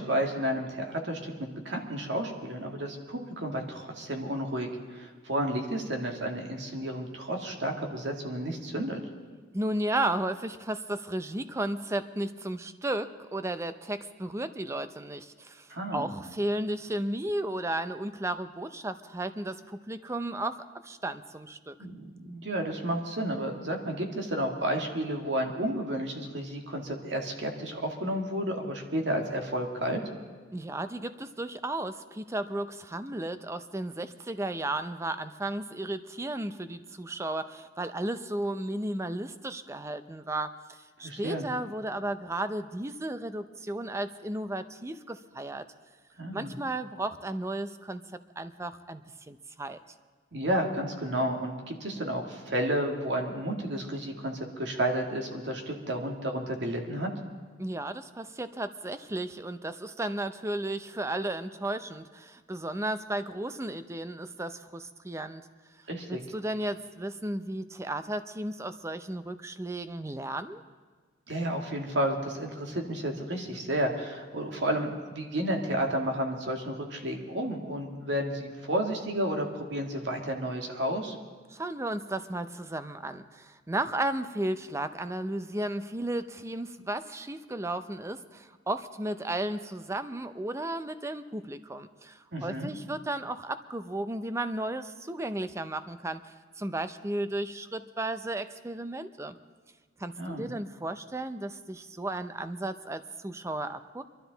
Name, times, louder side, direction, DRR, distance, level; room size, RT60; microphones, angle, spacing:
voice 1, 0.0-9.0 15.7-16.1 21.8-30.0 41.0-41.5 46.2-46.5 50.3-57.1 65.9-66.2 71.3-81.2 92.3-92.7 100.2-100.5, right 1 dB, 65° right, 3 dB, 1.9 m, -31 dB
voice 2, 9.5-21.7 30.5-45.6 46.3-48.0 48.4-49.8 57.6-65.4 66.1-70.6 81.5-99.4 100.0-104.0, right 1 dB, 15° right, 11 dB, 0.5 m, -34 dB
23.5 x 12.5 x 4.0 m, 1.5 s
head